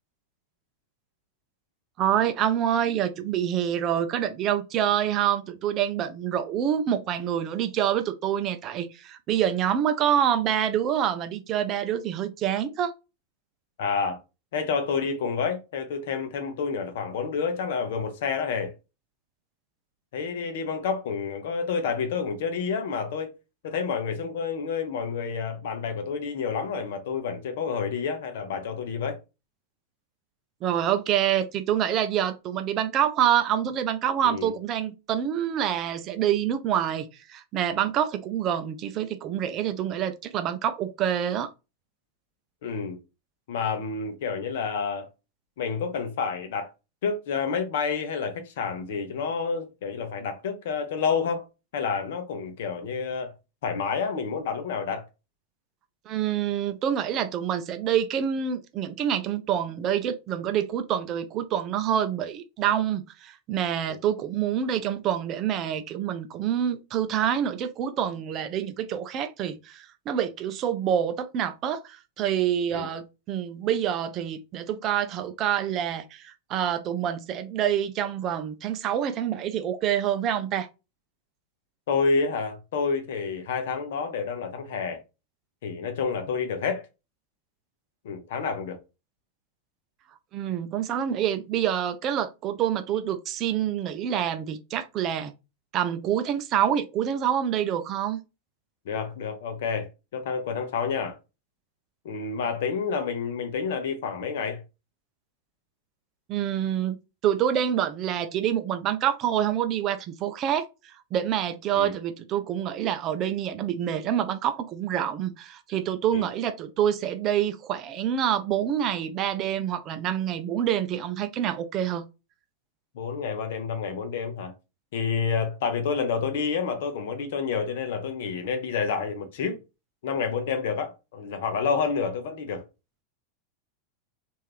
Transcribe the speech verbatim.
Ôi, ông ơi, giờ chuẩn bị hè rồi, có định đi đâu chơi không? Tụi tôi đang định rủ một vài người nữa đi chơi với tụi tôi nè, tại bây giờ nhóm mới có ba đứa à, mà đi chơi ba đứa thì hơi chán á. À, thế cho tôi đi cùng với, theo tôi thêm thêm tôi nữa là khoảng bốn đứa, chắc là vừa một xe đó hề. Thấy đi, đi Bangkok cũng có tôi, tại vì tôi cũng chưa đi á, mà tôi tôi thấy mọi người xung quanh người mọi người à, bạn bè của tôi đi nhiều lắm rồi mà tôi vẫn chưa có cơ hội đi á, hay là bà cho tôi đi với. Rồi ok, thì tôi nghĩ là giờ tụi mình đi Bangkok ha. Ông thích đi Bangkok không? Tôi Ừ. cũng đang tính là sẽ đi nước ngoài. Mà Bangkok thì cũng gần, chi phí thì cũng rẻ thì tôi nghĩ là chắc là Bangkok ok đó. Ừ. Mà ừm, kiểu như là mình có cần phải đặt trước à, máy bay hay là khách sạn gì cho nó kiểu như là phải đặt trước à, cho lâu không, hay là nó cũng kiểu như thoải mái á, mình muốn đặt lúc nào đặt. Ừm, tôi nghĩ là tụi mình sẽ đi cái những cái ngày trong tuần đi chứ đừng có đi cuối tuần, tại vì cuối tuần nó hơi bị đông, mà tôi cũng muốn đi trong tuần để mà kiểu mình cũng thư thái nữa, chứ cuối tuần là đi những cái chỗ khác thì nó bị kiểu xô bồ tấp nập á. Thì Ừ. ờ, ừm, bây giờ thì để tôi coi thử coi là ờ, tụi mình sẽ đi trong vòng tháng sáu hay tháng bảy thì ok hơn với ông ta. Tôi hả, tôi thì hai tháng đó đều đang là tháng hè, thì nói chung là tôi đi được hết. Ừ, tháng nào cũng được. Ừ, tháng sáu tháng nghỉ vậy bây giờ cái lịch của tôi mà tôi được xin nghỉ làm thì chắc là tầm cuối tháng sáu, vậy cuối tháng sáu ông đi được không? Được, được, ok, cho tháng cuối tháng sáu nha. Ừ, mà tính là mình mình tính là đi khoảng mấy ngày. Ừm, tụi tôi đang định là chỉ đi một mình Bangkok thôi, không có đi qua thành phố khác để mà chơi, tại Ừ. vì tụi tôi cũng nghĩ là ở đây như vậy nó bị mệt đó, mà Bangkok nó cũng rộng, thì tụi tôi Ừ. nghĩ là tụi tôi sẽ đi khoảng uh, bốn ngày ba đêm hoặc là năm ngày bốn đêm, thì ông thấy cái nào ok hơn? Bốn ngày ba đêm, năm ngày bốn đêm hả? Thì à, tại vì tôi lần đầu tôi đi á, mà tôi cũng muốn đi cho nhiều, cho nên là tôi nghĩ nên đi dài dài một xíu. Năm ngày bốn đêm được á, hoặc là lâu hơn nữa tôi vẫn đi được.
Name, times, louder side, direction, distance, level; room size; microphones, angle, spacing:
voice 1, 2.0-12.9 30.6-41.5 56.1-80.7 90.3-95.3 95.7-98.2 106.3-122.1, right 10 dB, 35° right, 0.4 m, -27 dB
voice 2, 13.8-14.2 14.5-18.7 20.1-23.3 23.6-29.2 34.2-34.5 42.6-43.0 43.5-45.1 45.6-46.7 47.0-51.5 51.7-53.3 53.6-55.1 72.7-72.9 81.9-85.0 85.6-86.9 88.0-88.8 98.8-101.2 102.0-104.6 111.7-112.0 116.1-116.3 122.9-124.5 124.9-129.6 130.0-132.6, left 5 dB, 55° left, 0.7 m, -29 dB
3.2 x 2.6 x 3.3 m
figure-of-eight pair, 90°, 0 cm